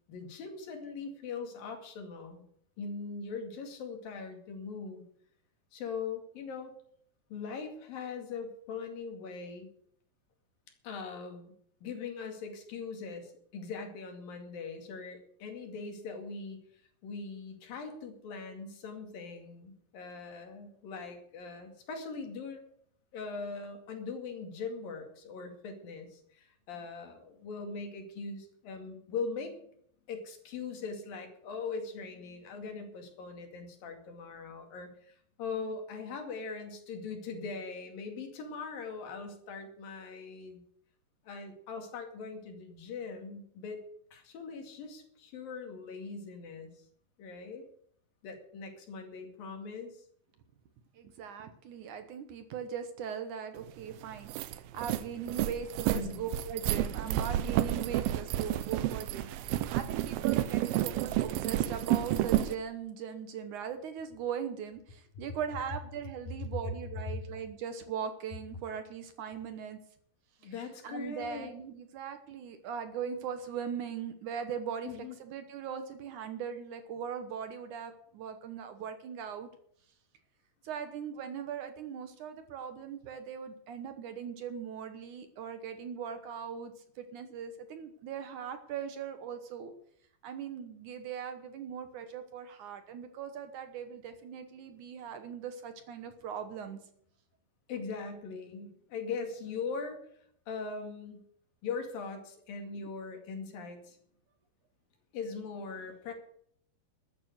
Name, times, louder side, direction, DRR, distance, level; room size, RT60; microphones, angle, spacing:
voice 1, 0.1-2.4 2.8-5.0 5.7-6.8 7.3-9.7 10.8-11.5 11.8-16.6 17.0-22.6 23.1-29.6 30.1-40.6 41.3-43.8 44.1-46.7 47.2-47.7 48.2-50.0 55.9-56.2 70.4-71.5 74.8-75.2 97.7-100.0 100.5-101.2 101.6-104.0 105.1-106.1, left 4 dB, 70° left, 5 dB, 4.0 m, -41 dB
voice 2, 51.0-69.8 70.4-70.5 70.8-79.5 80.6-89.7 90.2-96.8, right 7 dB, 65° right, 9 dB, 2.3 m, -40 dB
sound 1, 53.7-53.8 54.1-62.5, right 13 dB, 85° right, 2.7 m, -30 dB
13.5 x 9.3 x 8.1 m, 0.66 s
omnidirectional pair, 4.2 m